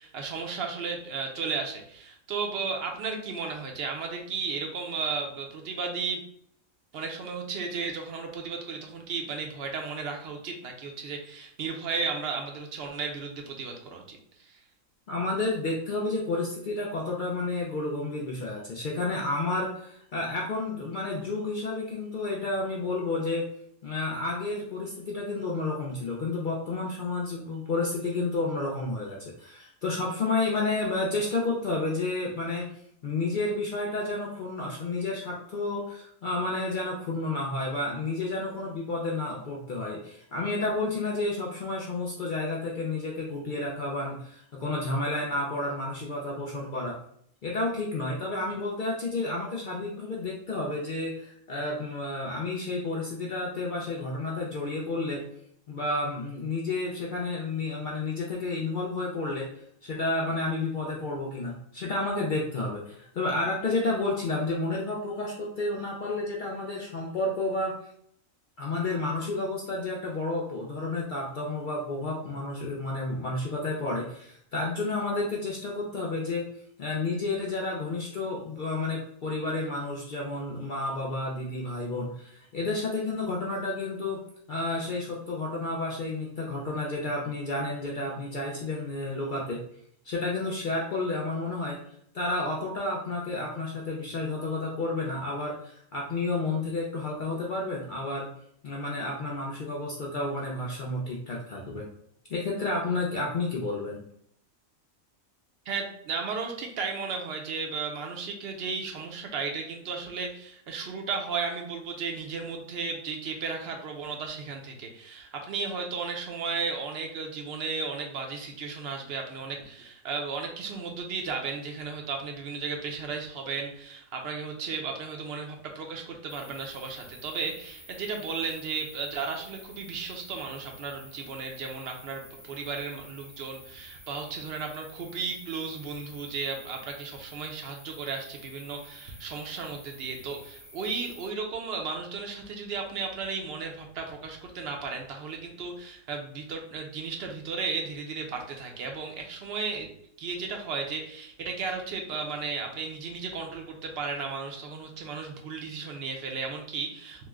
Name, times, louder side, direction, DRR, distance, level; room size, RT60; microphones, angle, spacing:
voice 1, 0.0-6.2 6.9-14.6 105.7-149.9 150.2-157.3, right 5 dB, 65° right, 3 dB, 0.7 m, -34 dB
voice 2, 15.1-23.5 23.8-32.7 33.0-47.0 47.4-55.3 55.7-67.8 68.6-76.4 76.8-84.2 84.5-89.6 90.0-91.8 92.1-98.3 98.6-101.9 102.3-104.0, left 2 dB, 70° left, -3 dB, 0.4 m, -31 dB
sound 1, 126.3-141.3, equal, ahead, 0.5 m, -50 dB
3.0 x 2.1 x 3.4 m, 0.68 s
omnidirectional pair, 1.4 m